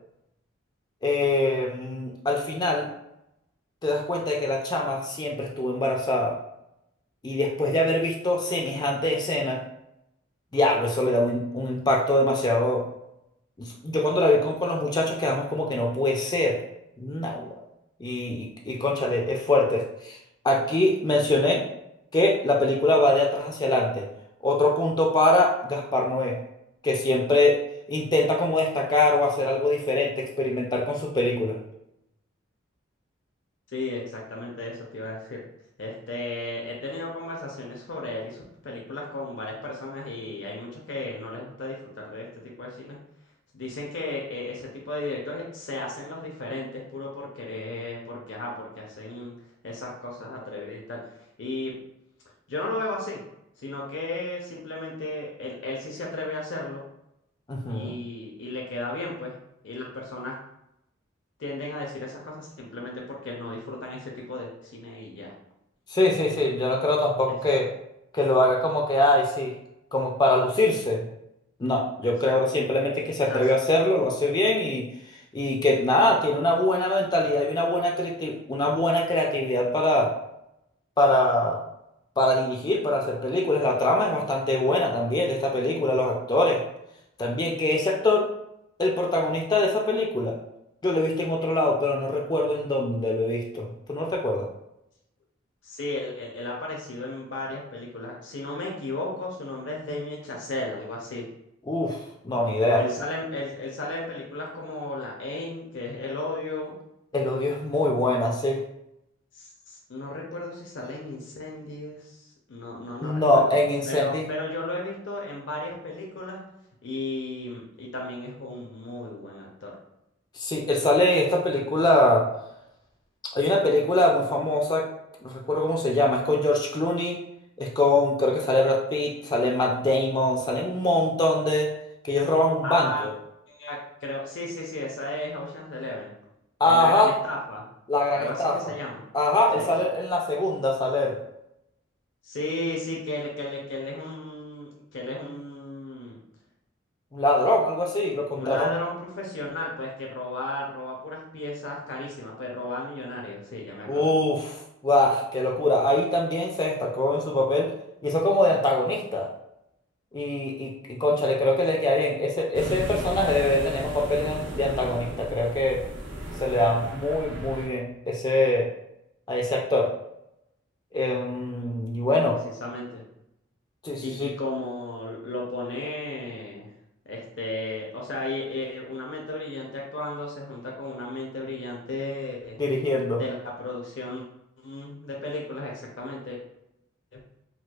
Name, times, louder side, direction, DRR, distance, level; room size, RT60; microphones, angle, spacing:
voice 1, 1.0-2.9 3.8-6.3 7.2-9.6 10.5-12.8 13.6-16.6 17.0-17.5 18.0-20.2 20.4-21.6 22.1-24.0 24.4-26.4 26.8-27.6 27.9-31.6 57.5-57.9 65.9-67.7 68.1-69.5 69.9-71.1 71.6-74.8 75.3-80.1 81.0-81.6 82.2-86.6 87.2-88.3 88.8-90.4 90.8-94.5 101.7-102.0 102.2-102.8 107.1-108.6 113.0-114.3 120.4-122.3 123.3-124.9 125.2-127.2 127.6-131.7 132.0-133.1 136.6-137.1 137.9-138.6 139.1-141.2 147.1-148.7 153.9-157.7 158.0-159.3 160.1-165.8 166.4-168.7 169.3-169.9 170.9-172.4 173.8-174.3 182.6-183.2, left 1 dB, 20° left, 0 dB, 0.3 m, -23 dB
voice 2, 33.7-35.4 35.8-43.0 43.5-49.3 49.6-51.7 52.5-53.2 53.6-56.8 57.7-59.3 59.6-60.3 61.4-65.3 67.3-67.6 72.0-72.3 73.3-73.4 95.6-101.3 102.8-106.7 109.3-113.6 113.9-116.4 116.8-119.7 132.6-133.1 133.5-136.1 136.6-137.7 138.1-139.0 139.5-139.9 142.2-146.2 148.3-154.1 172.6-173.0 174.0-176.7 177.1-182.6 183.1-184.2 184.6-186.4 187.1-187.2, left 2 dB, 65° left, -2 dB, 0.6 m, -34 dB
sound 1, 162.5-167.7, right 1 dB, 75° right, 0.8 m, -35 dB
4.2 x 2.3 x 2.3 m, 0.82 s
head